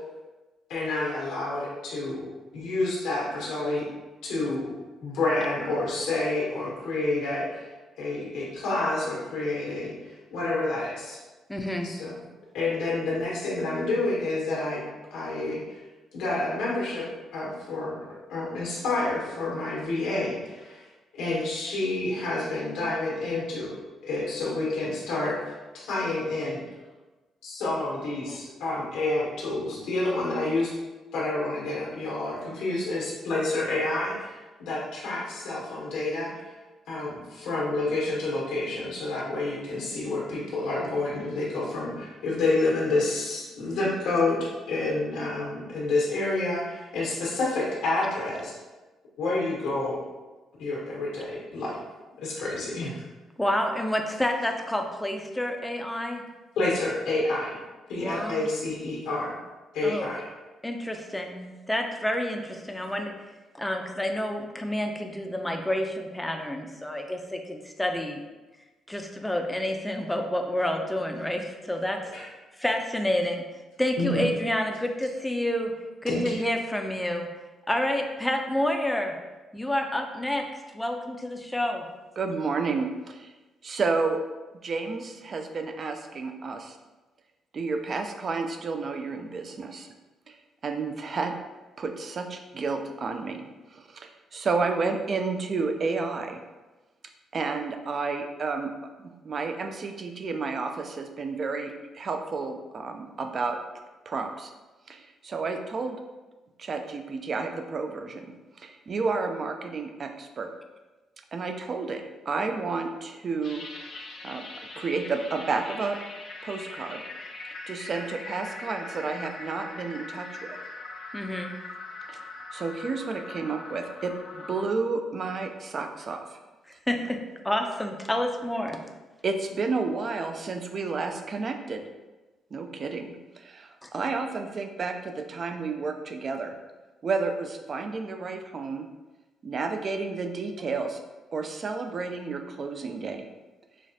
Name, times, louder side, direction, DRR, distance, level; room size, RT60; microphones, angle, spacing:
voice 1, 0.7-2.3 2.5-3.8 4.2-7.7 8.0-11.2 11.8-12.2 12.5-14.8 15.1-15.8 16.1-18.0 18.3-20.9 21.1-23.7 24.0-26.6 27.4-30.7 31.1-36.6 36.9-48.5 49.2-50.1 50.6-51.8 52.2-53.0 56.6-57.5 57.9-59.4 59.7-60.2 72.1-72.3 74.0-74.3 76.1-76.4, left 2 dB, 90° left, -4 dB, 1.2 m, -29 dB
voice 2, 11.5-12.0 28.3-28.4 53.4-56.2 58.0-58.5 59.8-60.1 60.6-63.1 63.5-68.2 68.9-72.0 72.6-73.4 73.8-75.7 76.0-77.3 77.7-79.1 79.5-80.5 80.7-81.9 121.1-121.6 126.9-128.8 133.8-133.9, left 1 dB, 10° left, 4 dB, 0.5 m, -29 dB
voice 3, 82.2-83.3 83.6-84.2 84.6-86.8 87.5-89.9 90.3-90.4 90.6-91.4 91.8-96.4 97.3-98.7 99.0-103.6 104.1-104.5 104.9-106.0 106.6-110.5 111.3-113.7 114.2-114.5 114.8-116.0 116.4-117.0 117.7-120.6 122.1-122.2 122.5-126.4 129.2-131.8 132.5-136.5 137.0-138.9 139.4-141.0 141.3-143.3, right 4 dB, 45° right, 6 dB, 0.4 m, -31 dB
sound 1, 113.4-124.6, left 3 dB, 60° left, 1.0 m, -41 dB
5.0 x 2.4 x 2.7 m, 1.2 s
cardioid pair, 90°, 0 cm